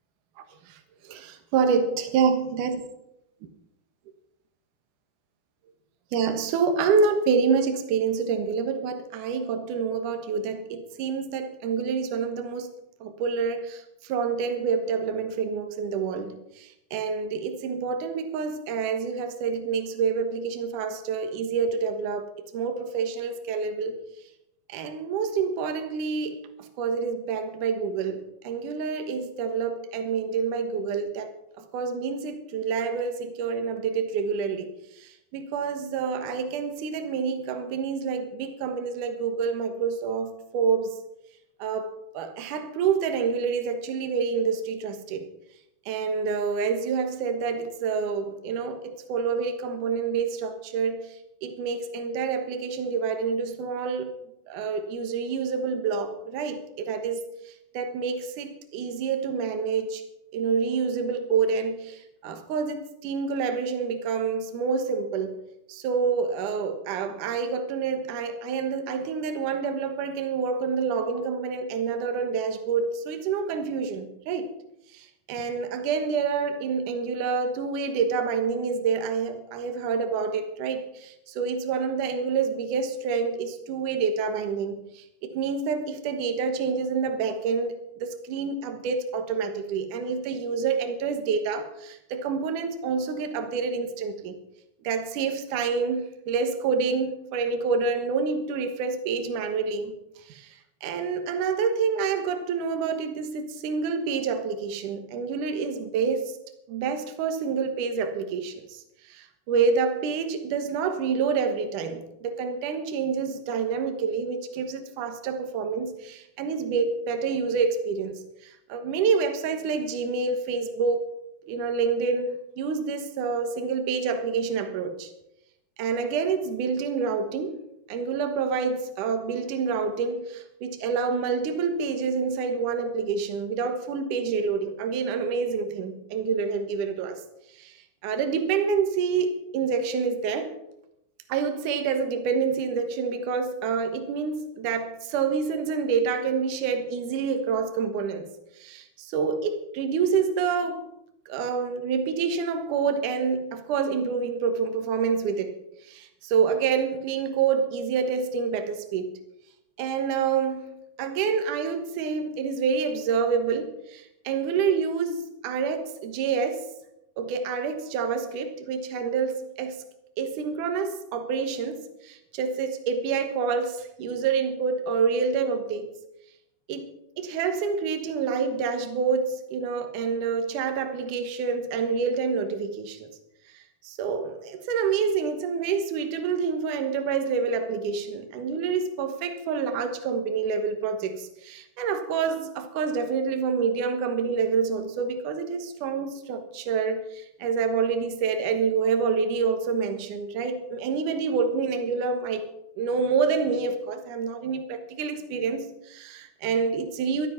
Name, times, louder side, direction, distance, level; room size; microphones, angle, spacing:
voice 1, 1.5-2.8 6.1-12.7 13.0-22.3 22.5-24.0 24.7-31.3 31.6-41.0 41.6-45.3 45.9-51.1 51.4-54.1 54.5-57.3 57.7-60.0 60.3-65.4 65.7-74.5 74.9-94.4 94.8-99.9 100.3-100.5 100.8-106.3 106.7-108.8 109.1-121.1 121.5-125.1 125.8-127.6 127.9-137.2 137.6-137.8 138.0-140.6 141.3-148.3 148.6-150.9 151.3-155.6 155.8-159.1 159.8-166.7 167.2-169.8 170.2-175.9 176.7-176.9 177.2-183.1 183.8-202.4 202.8-207.3, right 5 dB, 60° right, 2.3 m, -27 dB
13.0 x 12.5 x 5.9 m
omnidirectional pair, 5.1 m